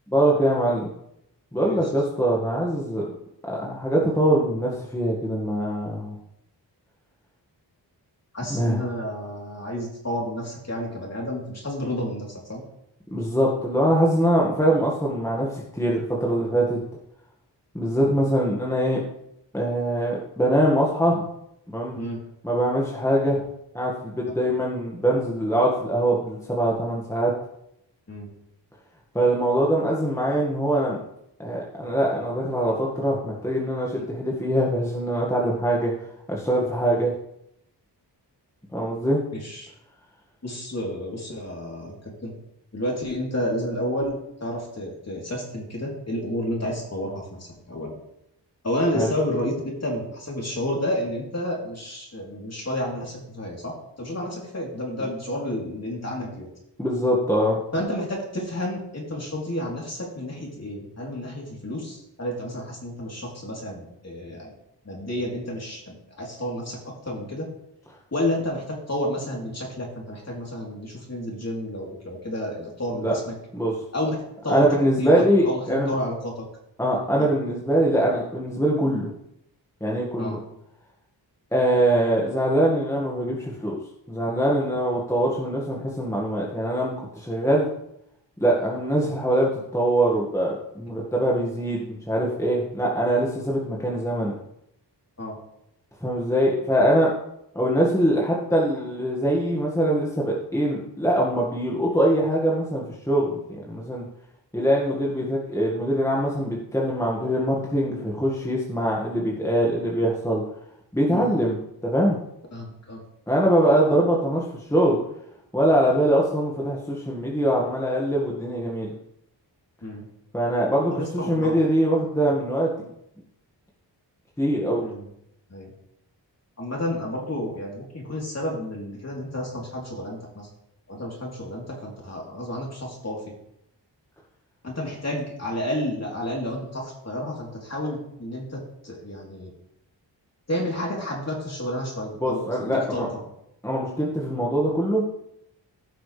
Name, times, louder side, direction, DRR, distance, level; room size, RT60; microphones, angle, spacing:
voice 1, 0.1-0.9 1.5-3.0 3.5-6.2 8.5-8.8 13.1-16.8 17.7-19.0 19.5-21.2 21.7-22.0 22.4-23.4 23.7-27.3 29.1-31.0 31.4-35.9 36.3-37.1 38.7-39.2 48.9-49.1 56.8-57.6 73.0-73.2 73.5-73.7 74.5-75.9 76.8-79.1 79.8-80.4 81.5-83.8 84.1-87.7 88.4-94.4 96.0-97.1 97.5-104.0 104.5-110.4 110.9-111.6 111.8-112.2 113.3-115.0 115.5-118.9 120.3-122.9 124.4-124.8 142.2-143.1 143.6-145.1, right 1 dB, 5° left, -3 dB, 1.8 m, -23 dB
voice 2, 8.3-12.6 22.0-22.2 28.1-28.3 39.3-39.7 40.4-42.3 42.7-48.0 48.6-49.5 49.8-56.5 57.7-64.5 64.8-67.5 68.1-73.3 73.9-74.2 74.4-74.6 75.0-76.5 77.2-77.3 80.2-80.4 95.2-95.4 111.1-111.3 112.5-113.0 119.8-120.0 120.9-121.7 124.8-125.1 125.5-125.7 126.6-130.5 130.9-133.3 134.6-139.5 140.5-143.2, left 1 dB, 35° left, -2 dB, 3.5 m, -30 dB
16.0 x 6.1 x 3.4 m, 0.78 s
wide cardioid pair, 75°, 44 cm